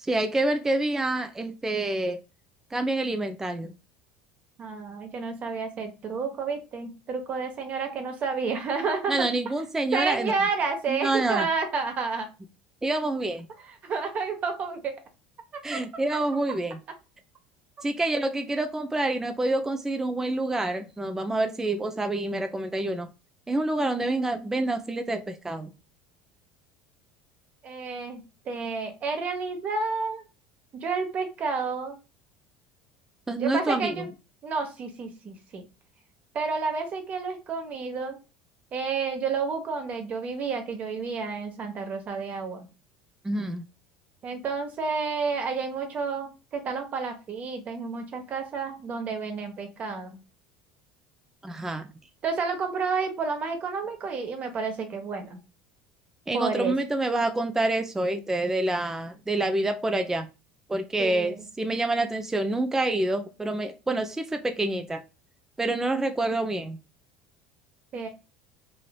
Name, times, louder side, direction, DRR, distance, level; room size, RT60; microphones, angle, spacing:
voice 1, 0.0-2.2 2.7-3.7 9.1-10.3 10.9-11.5 12.8-13.5 15.6-16.8 17.8-23.1 23.5-25.7 33.3-34.1 43.2-43.7 51.4-51.9 56.3-60.3 60.7-65.0 65.6-66.8, right 2 dB, 10° right, 7 dB, 0.4 m, -27 dB
voice 2, 4.6-9.3 9.9-12.3 13.8-14.9 15.7-15.8 27.6-30.2 30.7-32.0 33.4-34.1 34.4-35.6 36.3-38.2 38.7-42.7 44.2-50.2 52.2-55.4 56.3-56.7 61.0-61.4 67.9-68.1, right 4 dB, 40° right, 5 dB, 1.0 m, -30 dB
3.1 x 2.8 x 2.3 m, 0.29 s
hypercardioid pair, 70°, 4 cm